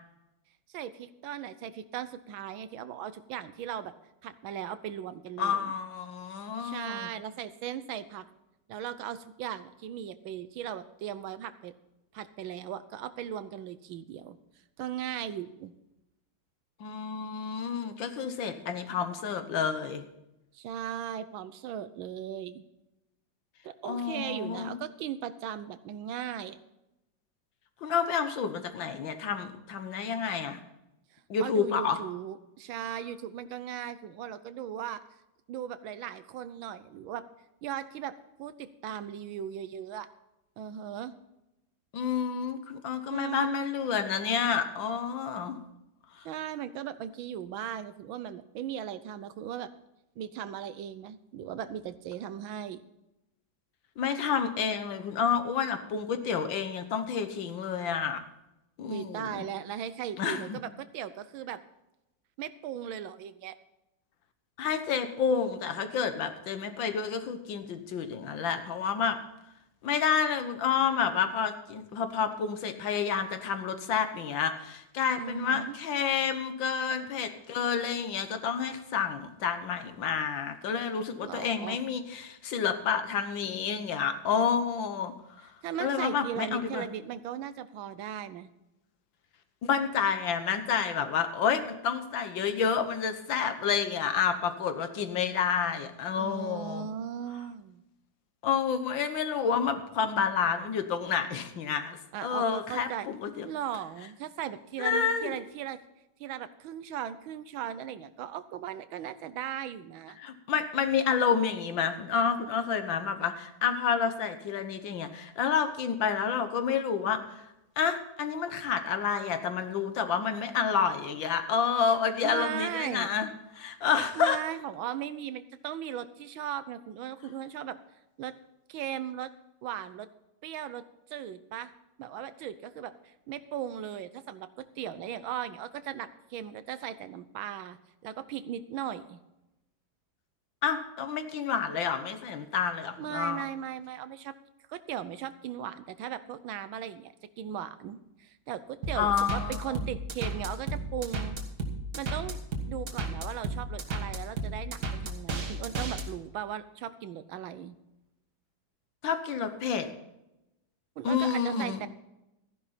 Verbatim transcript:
ใส่พริกตอนไหนใส่พริกตอนสุดท้ายไงที่เอาบอกเอาทุกอย่างที่เราแบบผัดมาแล้วเอาไปรวมกันเลอ๋อยใช่แล้วใส่เส้นใส่ผักแล้วเราก็เอาทุกอย่างที่มีไปที่เราแบบเตรียมไว้ผัดไปผัดไปแล้วอะก็เอาไปรวมกันเลยทีเดียวก็ง่ายอยู่อืมก็คือเสร็จอันนี้พร้อมเสิร์ฟเลยใช่พร้อมเสิร์ฟเลยก็โออ๋เคอยู่นะอก็กินประจำแบบมันง่ายอะคุณเอาไปเอาสูตรมาจากไหนเนี่ยทำทำได้ยังไงอะ เอาดู ยูทูบ เหรอ YouTube ใช่ YouTube มันก็ง่ายถึงว่าเราก็ดูว่าดูแบบหลายๆคนหน่อยหรือว่าแบบยอดที่แบบผู้ติดตามรีวิวเยอะๆอ่ะเออฮะอืมคุณอ้อก็ใช่แม่บ้านแม่เรือนนะเนี่ยอ๋อใช่มันก็แบบบางทีอยู่บ้านคุณว่ามันแบบไม่มีอะไรทำแล้วคุณว่าแบบมีทำอะไรเองไหมหรือว่าแบบมีแต่เจ๊ทำให้ไม่ทำเองเลยคุณอ้ออ้วนอ่ะปรุงก๋วยเตี๋ยวเองยังต้องเททิ้งเลยอ่ะอืมีม ตายแล้วแล้วให้ใครกินมันก็แบบก๋วยเตี๋ยวก็คือแบบไม่ปรุงเลยเหรออย่างเงี้ยให้เจปรุงแต่ถ้าเกิดแบบเจไม่ไปด้วยก็คือกินจืดๆอย่างนั้นแหละเพราะว่าแบบไม่ได้เลยคุณอ้อมแบบว่าพอกินพอพอปรุงเสร็จพยายามจะทำรสแซ่บอย่างเงี้ยกลายอืเป็นว่ามเค็มเกินเผ็ดเกินอะไรอย่างเงี้ยก็ต้องให้สั่งจานใหม่มาก็เลยรู้สึกว่าเหรอตัวเองไม่มีศิลปะทางนี้อย่างเงี้ยโอ้ถ้ามันใส่ก็เลยว่าแบบทีละนิดทีไม่เอาดีกว่า ละนิดมันก็น่าจะพอได้ไหมมั่นใจไงมั่นใจแบบว่าโอ๊ยมันต้องใส่เยอะๆมันจะแซ่บอะไรอย่างเงี้ยอ่ะปรากฏว่ากินไม่ได้อะโอ้อืม โอ้ไม่ไม่รู้ว่ามันความบาลานซ์มันอยู่ตรงไหนเนี่ยอ่ะเออเอาพอเข้าแค่ใจปรุงก๋วยเตี๋ยวหรอถ้าใส่แบบทีละนิดทีละทีละทีละแบบครึ่งช้อนครึ่งช้อนอะไรอย่างเงี้ยก็เออก็ว่าก็น่าจะได้อยู่นะมันมันมีอารมณ์อย่างนี้มาคุณอ้อคุณอ้อเคยมาแบบว่าอ่ะพอเราใส่ทีละนิดอย่างเงี้ยแล้วเรากินไปแล้วเราก็ไม่รู้ว่าอ่ะอันนี้มันขาดอะไรอ่ะแต่มันรู้แต่ว่ามันไม่อร่อยอย่างเงี้ยเออมันมีไมอารมณ์นี้ด้วยนะ่เออ ไม่ของอ้อไม่มีมันจะต้องมีรสที่ชอบไงคุณอ้วนคุณอ้วนชอบแบบรสเค็มรสหวานรสเปรี้ยวรสจืดปะแบบว่าแบบจืดก็คือแบบไม่ปรุงเลยถ้าสำหรับก๋วยเตี๋ยวนะอย่างอ้ออย่างเงี้ยอ้อก็จะหนักเค็มก็จะใส่แต่น้ำปลาแล้วก็พริกนิดหน่อย อ้าวต้องไม่กินหวานเลยเหรอไม่ใส่น้ำตาลเลยเหรอคุณไม่อ้อไม่ไม่ไม่เอาไม่ชอบก๋วยเตี๋ยวไม่ชอบกินหวานแต่ถ้าแบบพวกน้ำอะไรอย่างเงี้ยจะกินหวานแต่ก๋วยเตี๋ยวอ๋อรู้สึกว่าเป็นคนติดเค็มเงี้ยเอาก็จะปรุงมันต้องดูก่อนนะว่าเราชอบรสอะไรแล้วเราจะได้หนักไปทางนั้นคุณอ้นต้องแบบรู้ป่ะว่าชอบกินรสอะไรชอบกินรสเผ็ดคุณอือ้นก็อาจจะใส่แต่ม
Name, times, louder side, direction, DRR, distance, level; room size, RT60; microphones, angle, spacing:
voice 1, 0.7-3.9 4.2-5.8 6.6-8.3 8.7-11.7 12.1-14.4 14.8-15.7 20.5-22.6 23.6-26.6 31.4-35.0 35.5-37.2 37.6-40.1 40.6-41.1 43.1-43.5 46.2-49.7 50.2-52.8 58.9-61.6 62.4-63.6 75.2-75.7 81.2-81.9 85.6-88.5 96.2-97.8 102.1-103.1 103.4-105.8 106.2-110.2 122.2-123.1 124.1-127.8 128.2-128.3 128.7-129.3 129.6-130.1 130.4-130.8 131.1-131.7 132.0-137.8 138.0-139.2 143.0-144.3 144.7-151.4 151.9-152.4 152.7-157.7 161.0-161.9, right 10 dB, 85° right, 14 dB, 1.6 m, -38 dB
voice 2, 5.4-7.1 16.8-20.0 23.8-24.8 27.8-30.6 31.3-32.0 41.9-45.6 46.2-46.3 54.0-58.2 58.8-59.4 60.2-60.6 64.6-69.2 69.8-85.5 85.8-86.9 89.6-96.9 98.4-103.5 104.8-105.4 110.2-117.4 117.8-123.3 123.5-124.4 140.6-143.4 149.0-149.9 159.0-159.9 161.0-161.8, left 7 dB, 75° left, 9 dB, 1.8 m, -29 dB
sound 1, 148.8-156.0, right 3 dB, 55° right, 2.1 m, -33 dB
14.5 x 11.0 x 4.2 m, 0.91 s
omnidirectional pair, 2.1 m